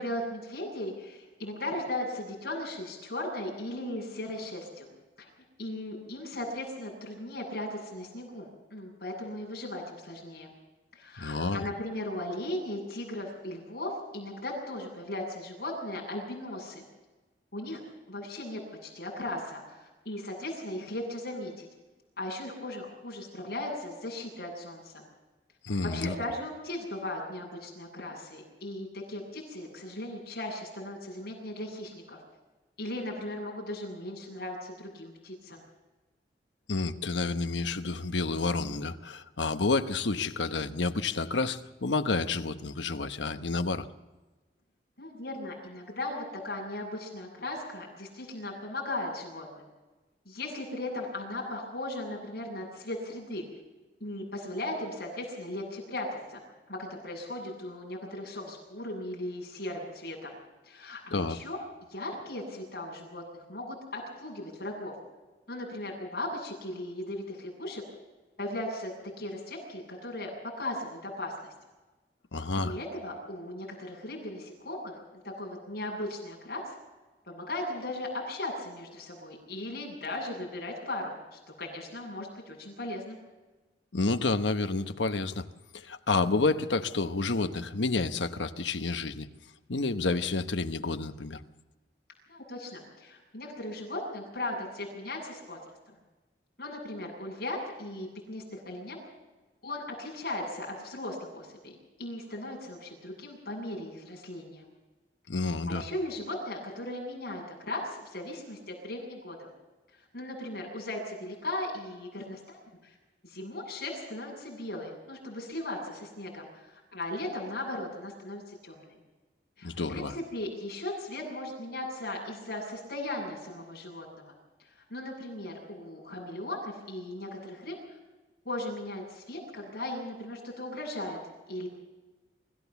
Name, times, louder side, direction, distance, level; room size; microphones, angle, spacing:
voice 1, 0.0-4.9 5.2-5.3 5.6-10.5 10.9-16.8 17.5-17.8 18.1-21.7 22.2-25.0 25.8-32.2 32.8-35.6 45.0-49.6 50.2-53.4 54.0-56.4 56.7-60.3 60.6-61.6 61.9-64.9 65.5-67.8 68.4-68.9 69.2-70.3 70.6-71.5 72.5-76.7 77.3-83.2 92.3-95.6 96.6-99.0 99.6-104.6 105.7-109.5 110.1-112.9 113.2-119.0 119.6-124.3 124.7-127.7 128.4-131.2 131.5-131.7, left 1 dB, 55° left, 7.9 m, -37 dB
voice 2, 11.2-11.7 25.6-26.2 36.7-43.9 61.1-61.4 72.3-72.8 83.9-85.5 85.7-89.3 89.7-91.4 105.3-105.8 119.6-120.1, left 3 dB, 90° left, 1.0 m, -29 dB
25.0 x 15.0 x 7.1 m
head